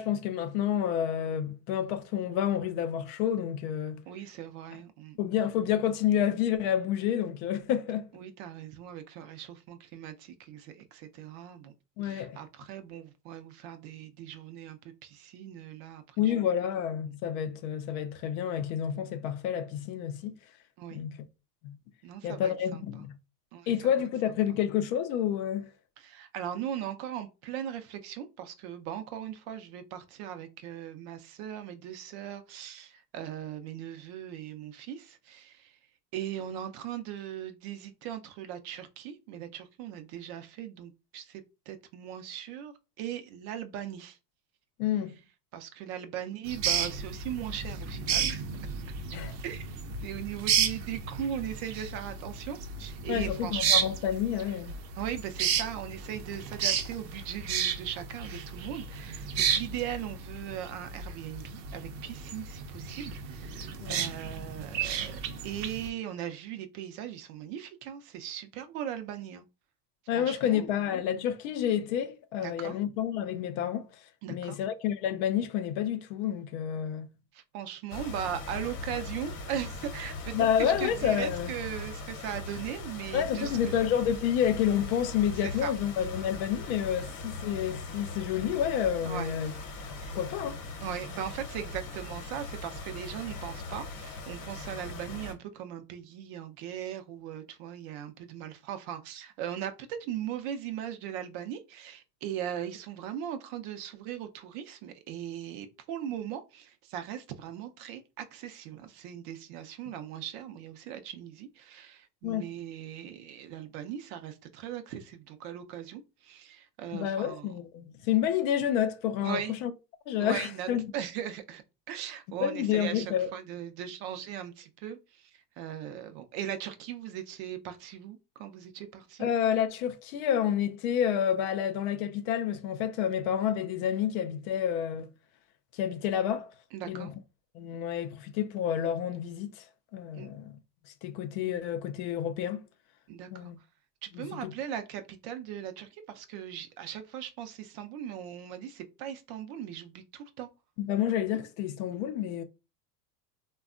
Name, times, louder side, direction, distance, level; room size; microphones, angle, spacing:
voice 1, 0.0-4.0 5.2-8.1 12.0-12.4 16.2-20.3 20.9-21.1 21.6-21.8 22.2-23.1 23.7-25.7 44.8-45.2 49.1-49.3 53.1-54.7 63.8-64.1 70.1-73.9 74.3-77.1 80.3-81.5 83.1-89.5 90.1-90.6 112.2-112.4 116.9-119.7 120.1-120.8 122.4-123.3 129.2-135.1 135.8-136.5 136.9-137.1 137.5-139.6 139.9-140.5 141.0-142.6 143.3-143.6 144.1-144.5 150.8-152.4, left 9 dB, 55° left, 0.5 m, -29 dB
voice 2, 4.1-5.2 8.1-11.7 12.0-16.4 20.8-21.0 22.0-23.0 23.5-23.7 26.0-35.8 36.1-44.2 45.5-48.4 49.4-49.7 50.0-53.7 55.0-69.4 70.2-70.9 72.4-72.8 74.2-74.6 77.3-83.8 85.4-85.7 89.0-89.3 90.0-90.1 90.8-117.5 119.2-119.6 120.2-120.7 120.9-121.6 121.9-125.3 125.6-129.3 136.7-137.1 140.1-140.3 143.1-143.5 144.0-150.5, right 10 dB, 50° right, 0.6 m, -39 dB
sound 1, 46.5-65.9, right 7 dB, 85° right, 0.7 m, -33 dB
sound 2, 77.9-95.3, left 2 dB, 40° left, 1.0 m, -40 dB
3.3 x 2.2 x 2.4 m
hypercardioid pair, 100°, 49 cm